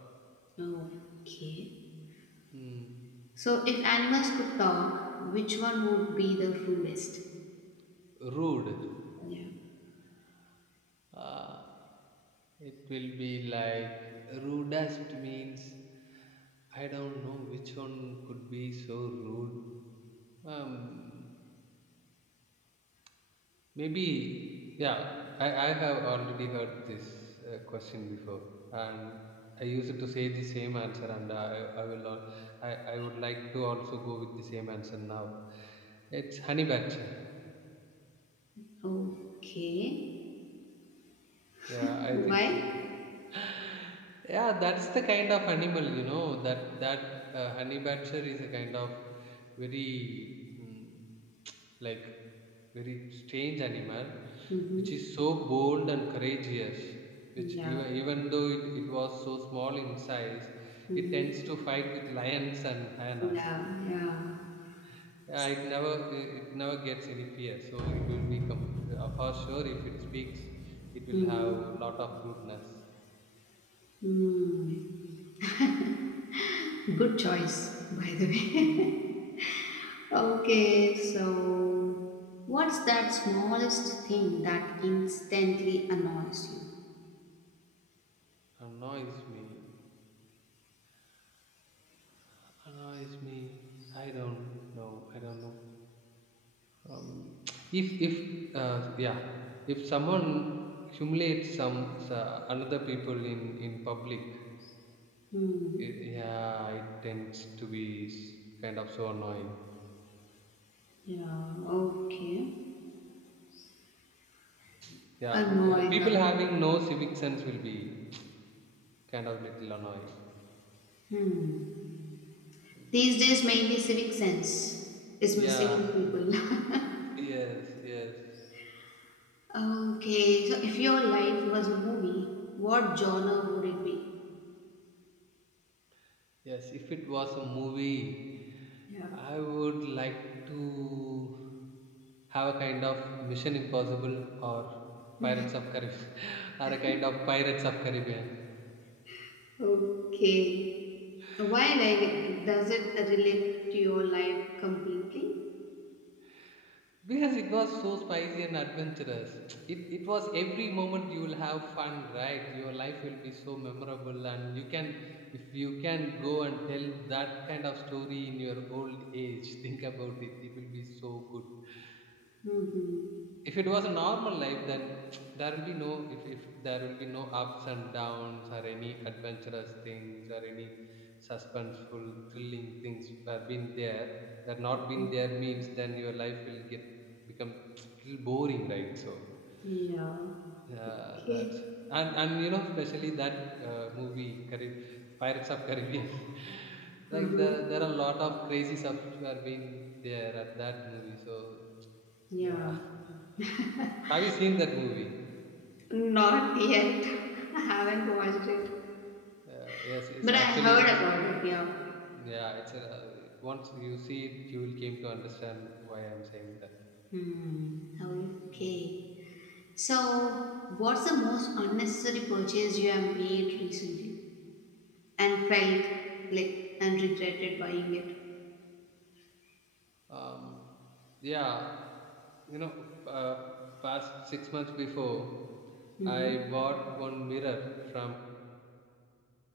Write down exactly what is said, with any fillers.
Okay. So, if animals could talk, which one would be the rudest? Rude. Yeah. Uh, it will be like rudest means I don't know which one could be so rude. Um, Maybe, yeah, I, I have already heard this uh, question before, and I used to say the same answer, and I, I will, al- I, I would like to also go with the same answer now. It's honey badger. Okay. Yeah, I think, Why? yeah, that's the kind of animal, you know, that that uh, honey badger is a kind of very mm, like very strange animal which is Mm-hmm. so bold and courageous, which Yeah. even, even though it, it was so small in size, it tends to Mm-hmm. fight with lions and hyenas. Yeah. Yeah. Yeah, it never it it never gets any fear, so it will be com- uh, for sure if it speaks it will have a lot Mm-hmm. of rudeness. Mm. Good choice, by the way. Okay, so what's that smallest thing that instantly annoys you? Annoys me, annoys me, I don't know, I don't know. um, if if uh, yeah, if someone humiliates some uh, another people in in public, it, Hmm. yeah, it tends to be s- kind of so annoying. Yeah, okay. Yeah, uh, Annoying. people having no civic sense will be kind of little annoying. Hmm. These days, mainly civic sense is missing in Yeah, people. yes, yes. Okay, so if your life was a movie, what genre would it be? Yes, if it was a movie, Yeah. I would like to have a kind of Mission Impossible or Pirates of Caribbean or a kind of Pirates of Caribbean. Okay. Why, like, does it relate to your life completely? Because it was so spicy and adventurous. It, it was every moment you will have fun, right? Your life will be so memorable, and you can, if you can go and tell that kind of story in your old age, think about it, it will be so good. Mm-hmm. If it was a normal life, then there will be no, if, if there will be no ups and downs or any adventurous things or any suspenseful thrilling things are been there, that not been there means then your life will get become little boring, right? So Yeah. uh, that's, Okay. and and you know, especially that uh, movie Cari- Pirates of Caribbean. Like there there are a Uh-huh. lot of crazy stuff were being there at that movie, so yeah. Yeah. Have you seen that movie? Not yet. I haven't watched it. Uh, yes, it's But I heard actually, about it, yeah. yeah, it's a, once you see it, you will came to understand why I'm saying that. Hmm. Okay. So, what's the most unnecessary purchase you have made recently and felt like and regretted buying it? Um, yeah, you know, uh, past six months before, I Mm-hmm. bought one mirror from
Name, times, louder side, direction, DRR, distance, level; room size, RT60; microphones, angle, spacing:
voice 1, 0.6-0.9 1.3-1.7 3.4-7.1 9.2-9.5 38.6-39.2 39.4-40.0 41.6-42.6 54.5-54.9 57.4-57.8 60.9-61.3 63.2-64.4 71.1-71.6 74.0-74.9 75.4-76.0 76.3-79.0 79.4-82.0 82.5-86.6 105.3-105.9 111.1-112.6 113.6-113.7 114.9-115.0 115.3-116.1 121.1-121.7 122.9-124.8 125.2-126.9 128.5-128.9 129.5-132.3 132.6-134.0 138.9-139.2 145.2-145.4 146.7-146.8 149.1-149.3 149.6-150.7 151.4-153.4 153.7-155.4 172.4-173.1 185.0-185.1 189.6-190.4 191.3-191.5 197.1-197.5 202.3-202.8 203.4-204.3 205.9-208.7 209.7-211.7 217.1-219.0 219.4-220.4 220.7-224.2 225.2-225.9 226.3-226.5 226.8-228.1 236.0-236.4, left 2 dB, 35° left, 6 dB, 0.4 m, -30 dB
voice 2, 2.5-3.0 8.2-8.9 11.1-11.6 12.6-15.7 16.1-16.3 16.7-19.6 20.4-21.2 23.8-24.4 24.8-29.2 29.6-37.1 41.7-42.4 43.3-50.3 50.6-51.0 51.8-52.1 52.7-54.5 54.8-57.0 57.4-63.3 64.8-70.4 70.9-72.6 80.0-80.2 88.6-89.6 92.4-93.6 93.9-95.6 96.8-99.4 99.7-104.4 105.8-108.4 108.6-109.6 114.8-118.2 119.1-120.2 122.7-122.9 125.4-125.9 127.2-128.4 136.4-138.2 138.5-138.8 139.1-141.5 142.3-144.8 145.2-148.3 151.2-151.6 152.0-152.2 156.2-156.8 157.0-159.4 159.7-165.0 165.3-172.0 173.4-180.7 181.2-184.2 184.5-186.8 187.4-189.2 189.6-189.9 190.7-191.5 191.9-201.6 202.4-202.8 204.1-205.1 209.5-210.9 212.1-216.7 218.5-218.8 230.1-230.6 231.2-231.8 232.5-233.6 233.8-235.4 236.1-238.1, right 3 dB, 25° right, 7 dB, 0.4 m, -36 dB
sound 1, 67.8-71.8, equal, 85° right, 1.2 m, -38 dB
8.5 x 5.5 x 4.8 m, 2.3 s
head